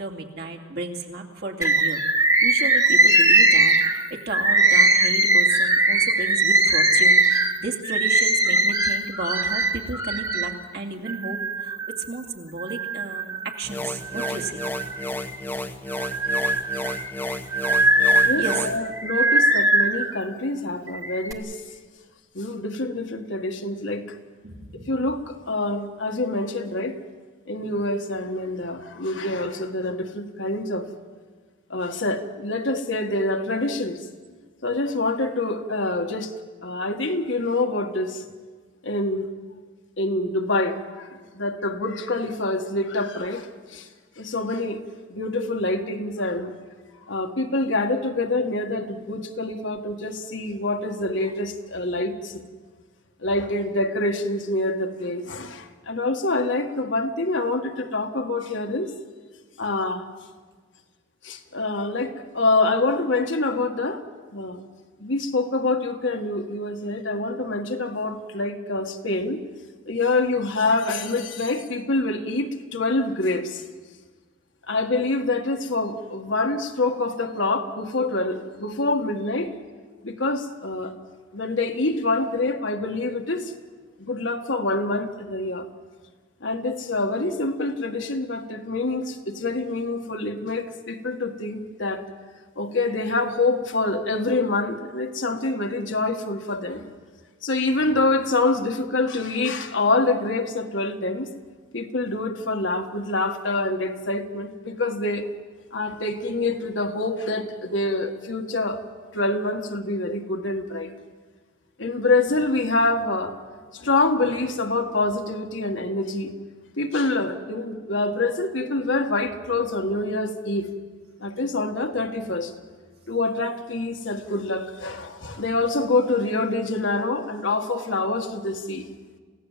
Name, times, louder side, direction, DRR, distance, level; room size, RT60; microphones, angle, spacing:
voice 1, 0.0-2.0 2.4-14.6 18.3-18.7 24.4-25.1, right 3 dB, 55° right, 2 dB, 2.5 m, -33 dB
Bird, 1.6-10.5 11.1-12.0 12.6-13.6 14.0-15.4 15.9-20.2 20.9-21.3, right 2 dB, 15° right, 1.5 m, -20 dB
sound 1, 13.6-18.8, left 1 dB, 10° left, 1.1 m, -32 dB
voice 2, 18.2-21.6 22.3-24.2 24.7-27.0 27.5-30.9 31.7-34.0 34.6-36.3 36.6-38.2 38.8-39.3 40.0-43.9 44.2-44.8 45.1-46.5 47.1-52.4 53.2-58.9 59.6-60.1 61.2-64.0 64.3-64.6 65.0-69.4 69.9-73.6 74.7-79.5 80.0-80.9 81.3-83.5 84.0-85.7 86.4-92.0 92.6-96.9 97.4-101.3 101.7-105.3 105.7-108.8 109.1-110.9 111.8-113.4 113.7-116.3 116.8-120.7 121.2-122.5 123.1-128.9, left 2 dB, 65° left, 4 dB, 1.8 m, -26 dB
28.0 x 16.5 x 7.5 m, 1.5 s
head